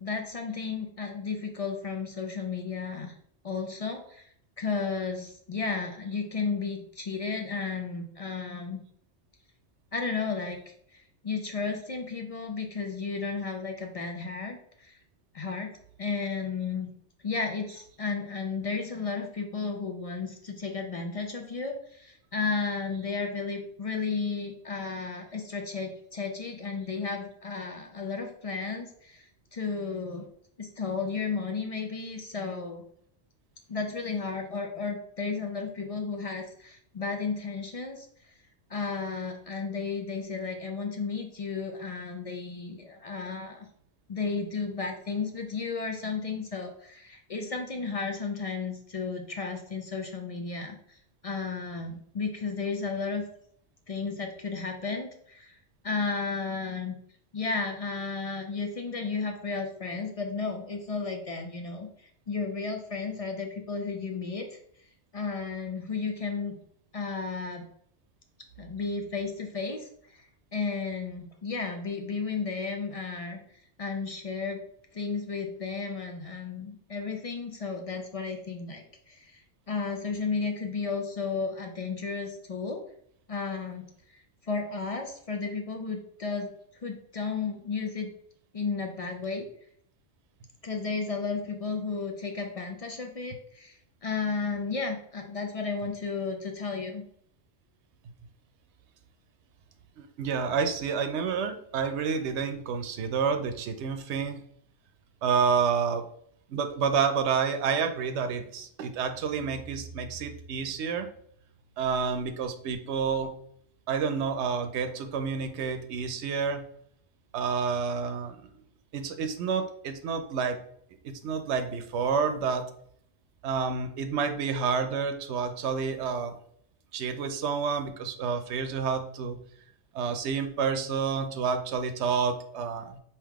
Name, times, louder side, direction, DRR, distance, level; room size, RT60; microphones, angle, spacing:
voice 1, 0.0-3.1 3.4-4.3 4.6-8.8 9.9-15.0 15.3-15.7 16.0-16.9 17.2-29.3 29.5-30.3 30.6-32.8 33.7-38.1 38.7-43.7 44.1-51.0 51.2-53.3 53.9-55.6 55.8-56.9 57.3-64.6 65.1-66.6 66.9-67.7 68.6-69.9 70.2-73.4 73.8-74.6 74.9-79.4 79.7-82.8 83.3-83.9 84.4-86.5 86.8-88.1 88.5-89.5 90.6-93.7 94.0-97.0, left 4 dB, 50° left, 3 dB, 0.4 m, -33 dB
voice 2, 100.0-104.4 105.2-106.1 106.5-111.1 111.8-113.3 113.9-116.6 117.3-118.5 118.9-120.6 121.0-122.6 123.4-126.4 126.9-129.4 129.9-133.0, right 6 dB, 85° right, 8 dB, 0.9 m, -29 dB
3.6 x 2.9 x 4.7 m, 0.66 s
omnidirectional pair, 1.1 m